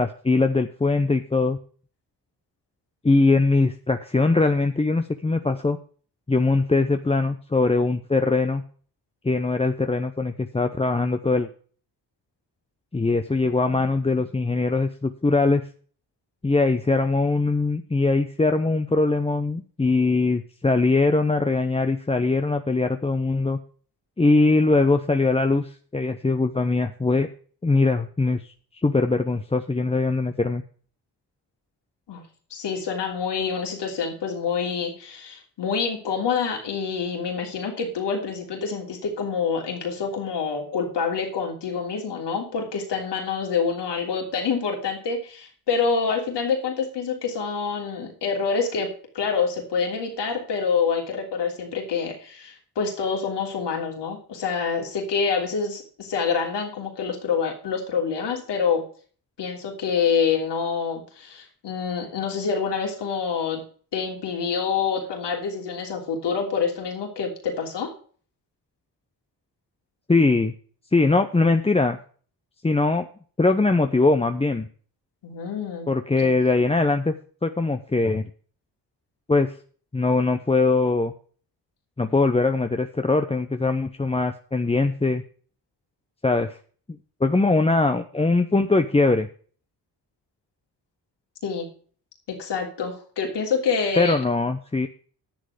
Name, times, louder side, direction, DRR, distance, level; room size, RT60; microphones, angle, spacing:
voice 1, 0.0-1.6 3.0-5.8 6.3-8.6 9.2-11.5 12.9-15.6 16.4-23.6 24.2-27.3 27.6-30.6 70.1-70.5 70.9-72.0 72.6-73.1 73.4-74.7 75.9-77.1 77.4-78.2 79.3-79.5 79.9-81.1 82.0-85.2 86.2-86.6 87.2-89.3 94.0-94.9, left 3 dB, 15° left, 7 dB, 0.7 m, -21 dB
voice 2, 32.5-48.9 49.1-58.8 59.4-63.6 63.9-67.9 75.2-75.9 91.4-91.7 92.3-94.1, left 5 dB, 75° left, 0 dB, 3.3 m, -26 dB
10.5 x 7.5 x 4.9 m, 0.44 s
cardioid pair, 85°, 42 cm